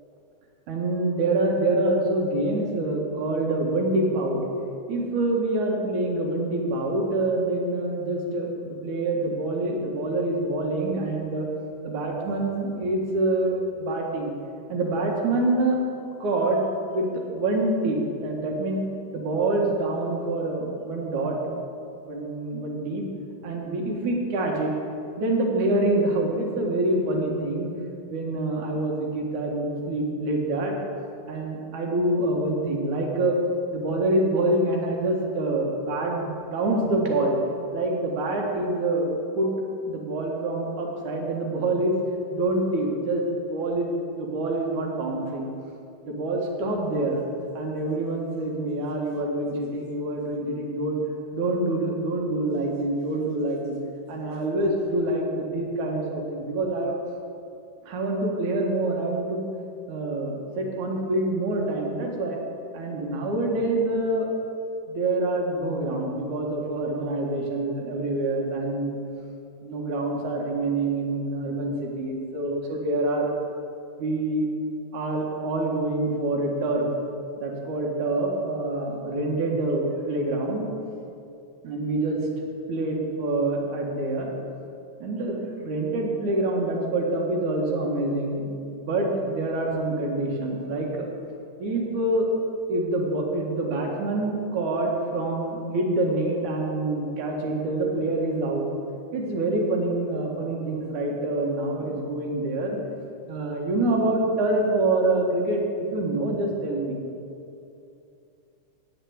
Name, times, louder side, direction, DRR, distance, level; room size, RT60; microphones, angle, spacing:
voice 1, 0.7-4.4 4.9-11.5 11.8-14.3 14.7-15.8 16.2-16.6 16.9-18.8 19.1-21.4 22.0-23.1 23.4-24.7 25.2-27.7 28.1-30.8 31.3-33.4 33.7-37.4 37.7-39.1 39.4-39.5 39.9-42.0 42.3-45.5 46.0-47.2 47.5-51.0 51.3-53.8 54.1-56.9 57.9-59.5 59.9-62.4 62.7-64.3 64.9-69.0 69.6-73.3 74.0-74.5 74.9-76.9 77.4-80.7 81.6-84.3 85.0-88.5 88.8-91.1 91.6-92.3 92.7-98.6 99.1-102.8 103.3-107.0, right 2 dB, 80° right, 0 dB, 2.9 m, -26 dB
9.2 x 8.1 x 8.0 m, 2.6 s
omnidirectional pair, 3.4 m